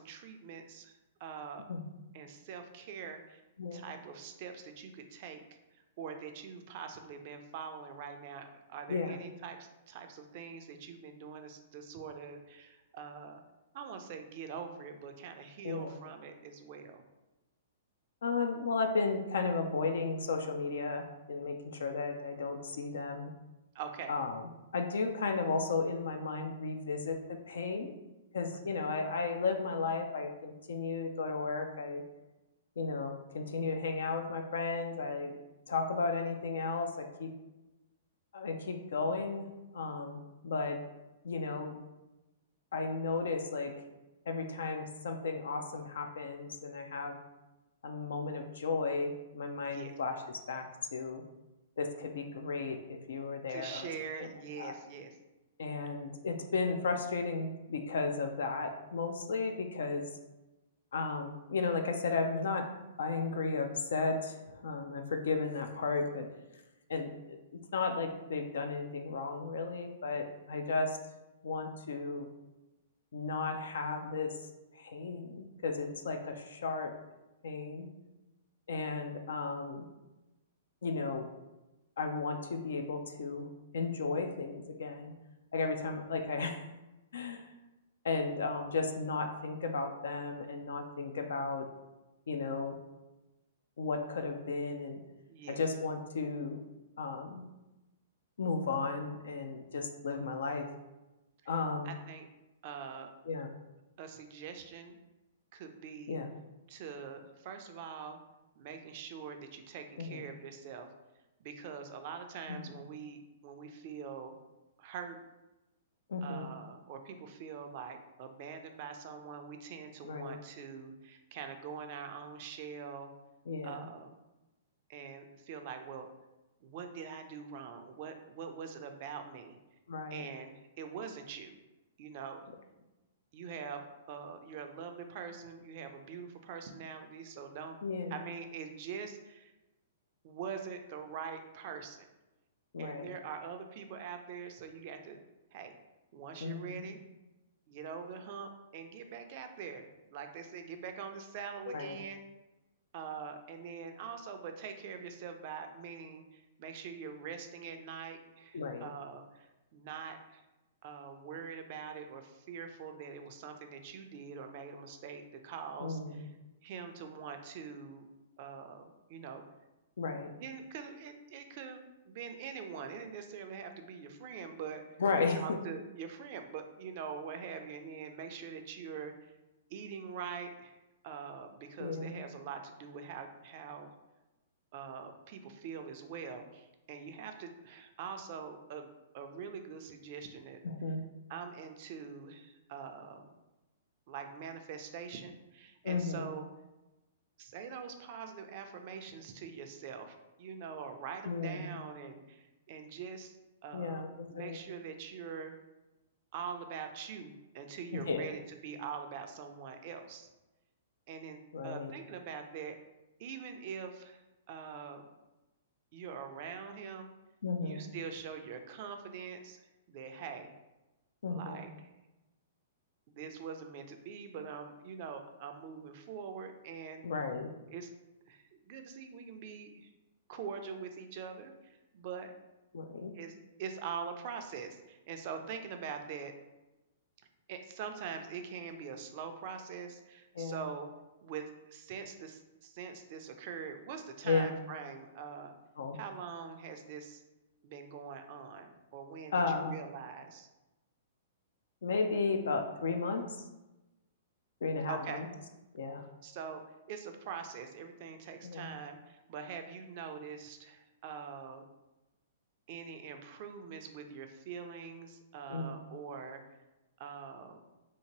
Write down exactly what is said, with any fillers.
treatments, uh, Mhm. and self-care Yeah. type of steps that you could take or that you've possibly been following right now? Are there Yeah. any types types of things that you've been doing to s to sorta, uh, I won't say get over it, but kinda heal Yeah. from it as well? Um, well, I've been kind of avoiding social media and making sure that I don't see them. Okay. Um, I do kind of also in my mind revisit the pain 'cause, you know, I I live my life, I continue to go to work, I, you know, continue to hang out with my friends, I talk about anything else, I keep I keep going, um, but, you know, I notice, like, every time something awesome happens and I have a moment of joy, my mind Yes. flashes back to, "This could be great if you were To there," or share, something like that. yes, yes. And it's been frustrating because of that, mostly because, um, you know, like I said, I'm not angry, upset, um, I've forgiven that part, but and i it's not like they've done anything wrong really, but I just want to not have this pain 'cause it's like a sharp pain, and, um, you know, I want to be able to enjoy things again. Like, every time like, I and, um, just not think about them and not think about, you know, what could have been, and I Yes. just want to, um, move on and just live my life. I Um think, uh, Yeah. a suggestion could be Yeah. to, first of all, making sure that you're taking Mhm. care of yourself, because a lotta times Mhm. when we when we feel hurt, Mhm. uh, or people feel, like, abandoned by someone, we tend to Right. want to kinda go in our own shell, Yeah. uh, and feel like, "Well, what did I do wrong? What what was it about me?" Right. And it wasn't you, you know? You have, uh you're a lovely person, you have a beautiful personality, so don't I Yeah. mean, it just wasn't the right person, and Right. there are other people out there, so you got to hey, once you're Mhm. ready, get over the hump and get back out there. Like they say, "Get back on the saddle Right. again." Uh, and then also but take care of yourself by meaning make sure you're resting at night, Right. uh, not, uh, worried about it or fearful that it was something that you did or made a mistake that caused Mhm. him to want to, uh, you know Right. and 'cause it it could've been anyone, it didn't necessarily have to be your friend, but, you Right. know, to your friend, but, you know, what have you, and then make sure that you're eating right, uh, because that Yeah. has a lot to do with how how, uh, people feel as well, and you have to also a a really good suggestion that Mhm. I'm into, um, like, manifestation, and Mhm. so say those positive affirmations to yourself, you know, or write 'em Yeah. down and and just, uh, Yeah, that's make right. sure that you're all about you until you're Yeah. ready to be all about someone else. And then, uh, Right. thinking about that, even if, uh, you're around him, you Mhm. still show your confidence that, "Hey, Mhm. like" "this wasn't meant to be, but I'm you know, I'm moving forward, and Right. it's good to see we can be cordial with each other, but Right. it's it's all a process." And so thinking about that it sometimes it can be a slow process, Yeah. so with since this since this occurred what's the time Yeah. frame? Uh, Oh. how long has this been going on, or when did you Uh realize? Maybe about three months? three and a half Okay. months, yeah. So, it's a process, everything takes Yeah. time, but have you noticed, uh, any improvements with your feelings, uh, Mhm. or, um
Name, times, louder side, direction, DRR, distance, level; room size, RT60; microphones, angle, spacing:
voice 1, 0.0-1.6 2.1-3.4 3.7-5.4 5.7-13.4 13.7-17.0 23.7-24.1 28.5-28.8 49.6-49.9 53.5-55.2 95.3-95.6 101.4-101.5 101.8-102.3 102.6-103.1 104.0-105.0 105.5-106.2 106.7-108.2 108.6-110.9 111.4-114.4 114.8-115.2 116.2-123.1 123.6-124.2 124.9-126.1 126.6-129.6 130.1-131.5 132.0-132.5 133.3-137.8 138.1-139.5 140.2-142.1 142.8-145.2 145.5-145.7 146.1-147.0 147.7-152.2 152.9-160.4 160.8-166.3 166.6-168.1 168.4-169.4 170.4-175.0 175.4-179.3 179.7-183.9 184.7-188.9 189.1-190.6 191.3-193.3 194.1-196.5 197.4-203.4 203.6-205.5 206.3-210.3 211.1-211.4 211.6-212.8 213.2-214.2 214.5-215.0 215.9-217.1 217.6-220.5 221.3-221.9 223.1-227.0 227.7-227.9 228.3-229.9 230.3-232.3 233.1-233.3 233.6-236.3 237.5-240.9 241.2-245.5 245.9-247.2 247.6-250.5 254.9-255.2 256.2-256.6 256.9-261.6 262.7-266.4 267.0-267.6, right 6 dB, 50° right, 6 dB, 0.4 m, -44 dB
voice 2, 3.6-3.9 8.9-9.2 15.6-16.0 18.2-23.3 24.1-27.9 28.3-32.0 32.8-35.4 35.7-37.3 38.3-40.8 41.2-41.8 42.7-43.7 44.3-47.2 47.8-51.2 51.8-53.9 54.2-54.3 54.6-54.7 55.6-60.0 60.9-62.7 63.0-66.3 66.9-67.4 67.7-71.0 71.4-72.3 73.1-74.4 74.7-76.9 77.4-77.9 78.7-79.9 80.8-81.3 82.0-85.1 85.5-86.6 87.1-87.5 88.0-91.7 92.3-92.8 93.8-95.0 95.5-96.6 97.0-97.4 98.4-100.7 101.5-101.9 103.3-103.5 106.1-106.3 110.0-110.3 112.5-112.6 116.1-116.5 120.0-120.4 123.5-123.9 129.9-130.2 137.8-138.2 142.7-143.1 146.4-146.9 151.7-152.0 158.5-158.9 165.8-166.3 170.0-170.3 175.0-175.6 181.8-182.2 190.6-191.0 195.8-196.3 201.2-201.8 203.7-204.6 207.9-208.3 211.5-211.9 217.4-217.9 221.2-221.6 227.0-227.5 232.7-233.1 240.4-240.6 244.2-244.5 245.8-246.0 249.3-249.7 251.8-253.4 254.6-255.3 255.7-256.1 258.4-258.7 265.5-265.8, left 4 dB, 75° left, 5 dB, 0.3 m, -34 dB
2.7 x 2.5 x 2.9 m, 1.0 s
hypercardioid pair, 120°, 0 cm